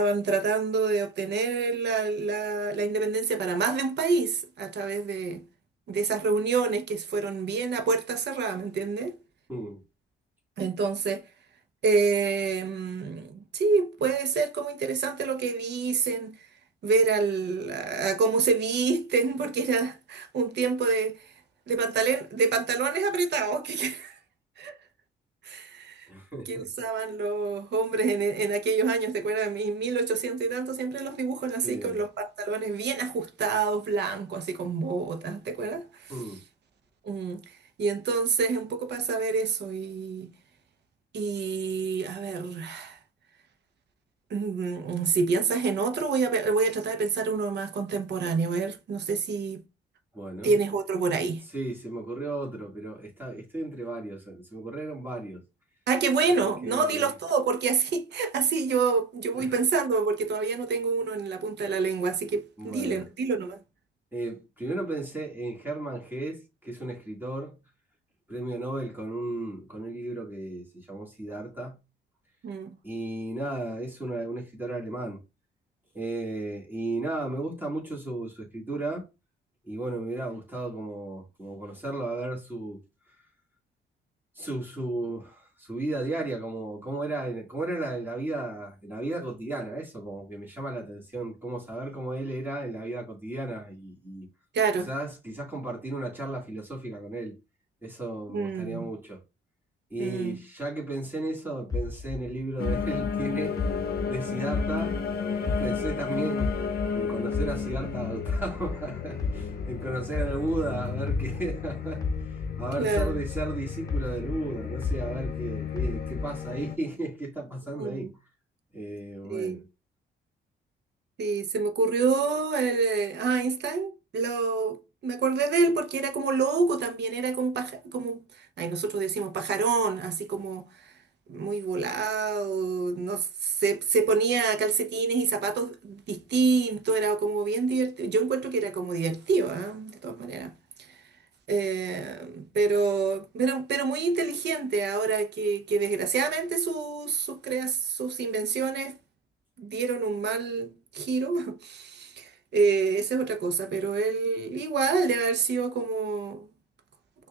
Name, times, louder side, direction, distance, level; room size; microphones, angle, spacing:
voice 1, 0.0-5.4 5.9-9.1 10.6-11.2 11.8-16.3 16.8-21.2 21.7-24.2 24.6-24.7 25.4-26.1 26.5-36.1 37.0-37.4 37.8-40.3 41.1-43.0 44.3-49.6 50.4-51.4 55.9-63.6 72.4-72.8 94.5-94.9 98.3-98.9 100.0-100.4 112.8-113.2 117.8-118.1 119.3-119.6 121.2-130.7 131.3-140.5 141.5-149.0 149.6-156.5, right 4 dB, 60° right, 0.7 m, -27 dB
voice 2, 9.5-9.8 26.1-26.7 31.6-32.0 36.1-36.4 50.1-50.6 51.4-55.4 56.3-56.4 56.6-57.1 59.3-59.5 62.6-63.1 64.1-67.6 68.3-71.8 72.8-75.2 75.9-79.1 79.7-82.8 83.1-83.2 84.4-94.3 94.8-97.4 97.8-99.2 99.9-103.6 104.1-105.0 105.3-118.2 118.7-119.6, right 2 dB, 10° right, 1.8 m, -34 dB
sound 1, 101.7-105.1 105.4-107.9 108.3-112.6 112.9-115.4 115.8-116.5, left 3 dB, 20° left, 0.8 m, -32 dB
sound 2, 102.6-116.8, left 6 dB, 55° left, 0.6 m, -33 dB
5.8 x 2.4 x 2.3 m
cardioid pair, 90°, 20 cm